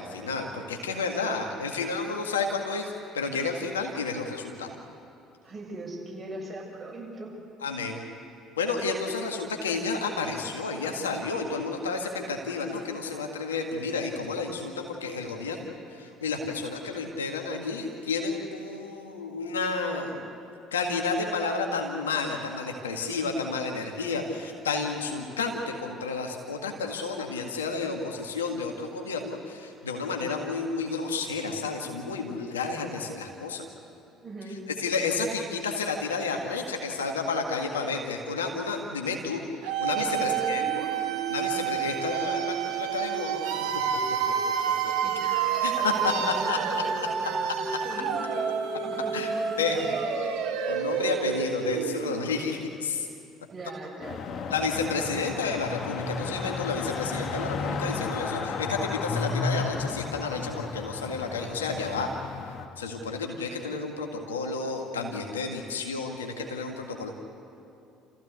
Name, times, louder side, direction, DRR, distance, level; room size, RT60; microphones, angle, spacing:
voice 1, 0.0-4.7 7.6-8.0 8.6-20.2 20.7-33.6 34.8-39.4 39.8-40.6 41.3-43.7 45.6-46.1 46.5-46.6 49.1-49.3 49.6-49.8 50.7-53.1 54.5-62.1 62.8-67.1, left 4 dB, 90° left, 3 dB, 1.9 m, -31 dB
voice 2, 5.4-7.3 34.2-34.6 39.9-40.9 44.7-47.5 47.8-48.5 48.8-50.0 53.5-54.5, right 2 dB, 25° right, -2 dB, 7.5 m, -39 dB
sound 1, 39.6-52.5, right 7 dB, 70° right, 1.8 m, -29 dB
sound 2, 54.0-62.7, left 4 dB, 50° left, 1.5 m, -33 dB
29.0 x 15.0 x 8.3 m, 2.7 s
hypercardioid pair, 60°, 0 cm